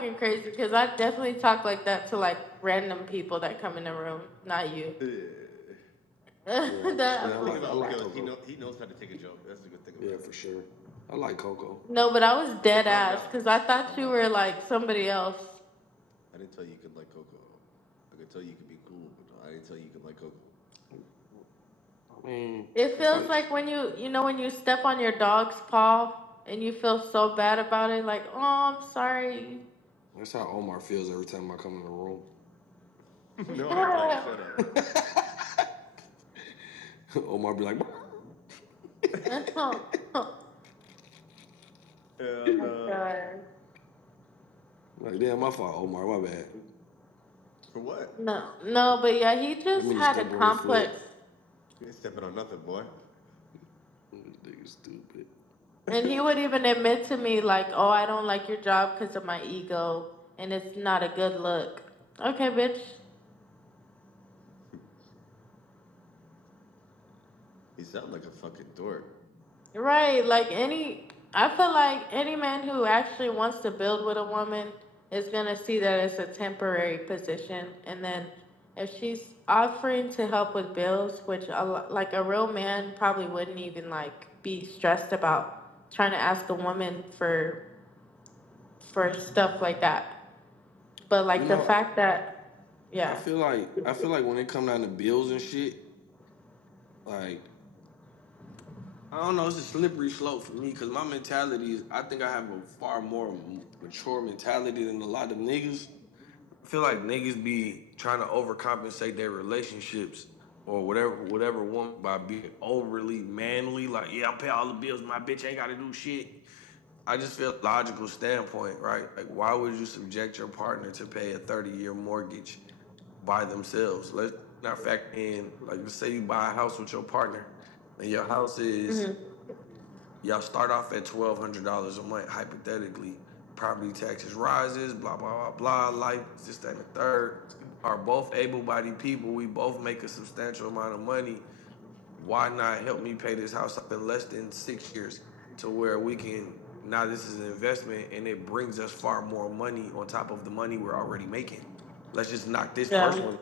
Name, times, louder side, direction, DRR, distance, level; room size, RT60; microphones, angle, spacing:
voice 1, 0.0-2.4 2.6-4.9 6.5-7.5 11.9-15.3 22.7-26.1 26.5-29.6 33.7-34.2 39.3-39.8 40.1-40.2 42.6-43.4 48.2-50.9 55.9-60.0 60.4-61.7 62.2-63.0 69.7-70.9 71.3-74.7 75.1-78.3 78.8-79.2 79.5-84.1 84.4-85.4 85.9-87.6 88.8-90.0 91.1-92.2 92.9-93.2 98.7-99.2 103.8-103.9 128.9-129.1 129.5-130.0 141.8-142.2 145.5-145.6 146.7-146.9 151.9-152.2 152.9-153.2, left 2 dB, 5° left, 7 dB, 1.0 m, -27 dB
voice 2, 5.0-5.9 7.2-10.3 12.7-13.3 13.9-14.1 16.3-17.6 18.1-20.5 33.4-34.7 36.4-36.5 42.2-43.0 47.7-48.1 51.8-52.9 55.9-56.2 67.8-69.0, left 7 dB, 45° left, 9 dB, 1.3 m, -39 dB
voice 3, 6.7-7.0 7.2-8.3 10.0-10.6 11.1-11.8 20.9-21.0 21.3-21.4 22.1-22.7 23.0-23.3 30.1-32.2 34.6-35.7 36.0-36.1 36.3-38.2 38.5-38.6 39.0-39.1 39.7-39.8 41.1-41.5 42.5-42.7 45.0-46.5 49.8-50.9 54.1-55.2 91.3-91.7 93.1-95.7 97.1-97.4 99.1-105.9 106.2-106.4 106.6-110.2 110.7-116.8 117.1-122.6 123.2-124.3 124.6-129.1 130.2-133.2 133.6-137.3 137.6-141.7 142.2-145.2 145.6-146.6 146.8-151.6 152.1-153.4, left 13 dB, 85° left, 13 dB, 0.6 m, -31 dB
13.0 x 8.4 x 5.6 m, 0.98 s
cardioid pair, 90°, 30 cm